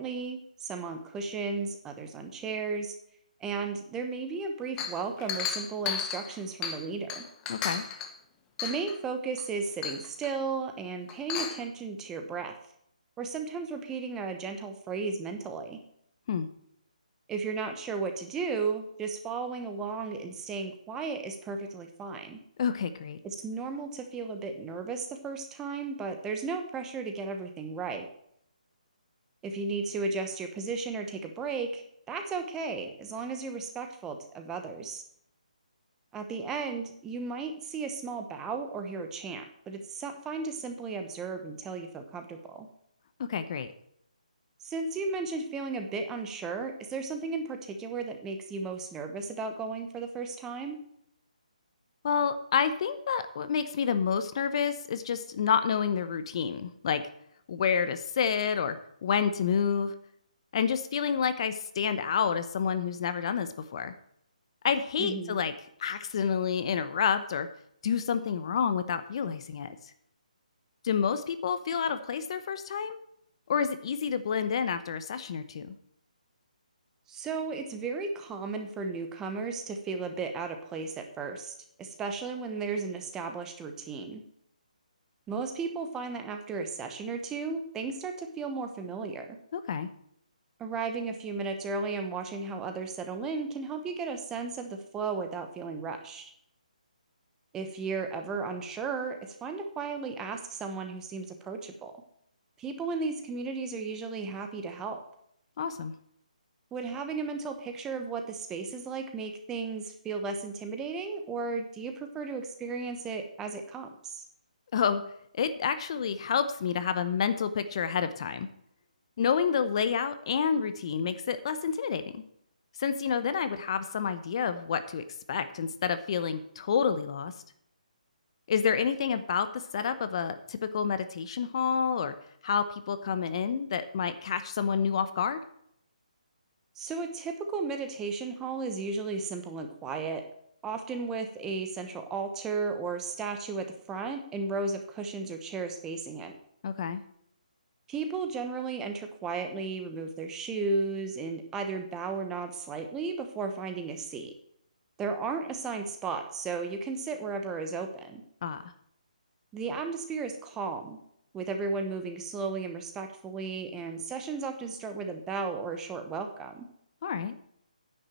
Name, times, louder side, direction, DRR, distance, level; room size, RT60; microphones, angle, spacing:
voice 1, 0.0-2.9 3.4-7.2 8.6-12.5 13.2-15.8 17.3-22.4 23.2-28.1 29.4-35.0 36.1-42.7 44.6-50.8 65.0-65.4 77.1-84.2 85.3-89.4 90.6-96.3 97.5-101.9 102.6-105.0 106.7-114.2 136.8-140.3 140.6-146.3 147.9-154.3 155.0-158.2 159.5-161.0 161.3-166.7, right 4 dB, 10° right, 5 dB, 1.1 m, -35 dB
Chink clink, 4.8-6.8 7.1-8.1 8.6-9.0 9.4-9.5 9.8-10.3 11.1-11.6, left 7 dB, 15° left, 1.1 m, -34 dB
voice 2, 7.5-7.8 16.3-16.5 22.6-23.2 43.2-43.7 52.0-57.0 57.5-58.8 59.0-59.9 60.5-63.9 64.6-65.5 65.8-67.5 67.8-69.8 70.8-73.0 73.5-75.7 89.5-89.9 105.6-105.9 114.7-115.0 115.3-118.5 119.2-122.2 122.8-127.3 128.5-132.1 132.4-135.4 146.6-147.0 158.4-158.7 167.0-167.4, left 7 dB, 40° left, 11 dB, 0.8 m, -29 dB
9.8 x 6.5 x 7.5 m, 0.70 s
hypercardioid pair, 155°, 4 cm